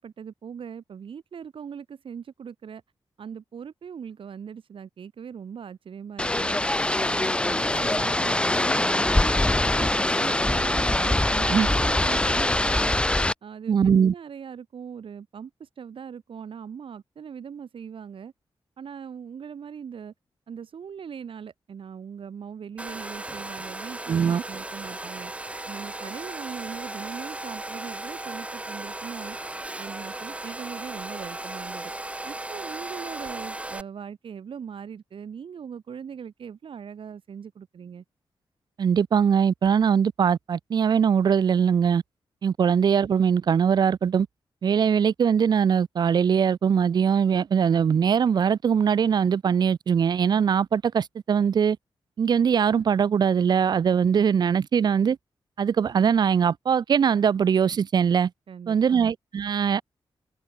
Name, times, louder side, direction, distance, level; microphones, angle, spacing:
voice 1, 0.0-2.8 3.2-6.5 6.9-9.0 9.4-18.3 18.8-20.1 20.5-25.3 25.7-29.4 29.8-31.9 32.2-38.0 58.5-59.0, right 7 dB, 70° right, 3.2 m, -40 dB
sound 1, 6.2-13.3, left 1 dB, 10° left, 0.8 m, -23 dB
voice 2, 13.7-14.1 24.1-24.4 38.8-42.0 42.4-44.3 44.6-51.8 52.2-55.2 55.6-58.3 58.7-59.8, right 7 dB, 50° right, 0.4 m, -21 dB
Domestic sounds home sounds, 22.8-33.8, right 2 dB, 15° right, 1.0 m, -36 dB
wide cardioid pair, 110°, 9 cm